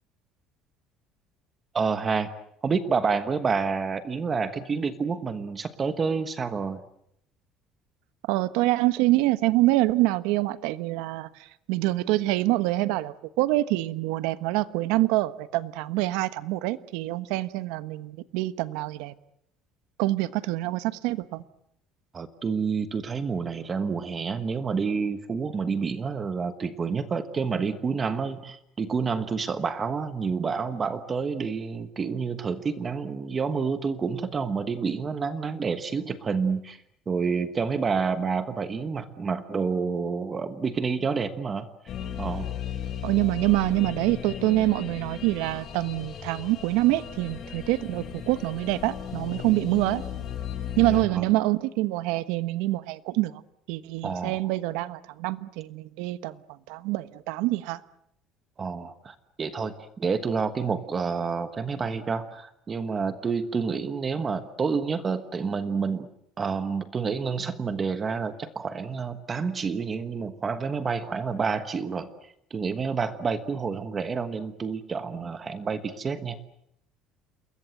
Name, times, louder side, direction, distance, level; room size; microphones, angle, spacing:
voice 1, 1.7-2.3 2.6-6.8 22.1-36.8 37.1-41.7 42.2-42.5 50.8-51.2 54.0-54.4 58.6-66.1 66.4-72.1 72.5-76.4, right 5 dB, 20° right, 1.2 m, -29 dB
voice 2, 8.3-19.1 20.0-21.4 43.0-50.0 50.8-53.4 53.7-56.4 56.7-57.8, right 18 dB, 80° right, 1.2 m, -26 dB
sound 1, 41.9-51.0, left 9 dB, 35° left, 3.7 m, -36 dB
28.0 x 22.0 x 7.9 m
cardioid pair, 180°, 0 cm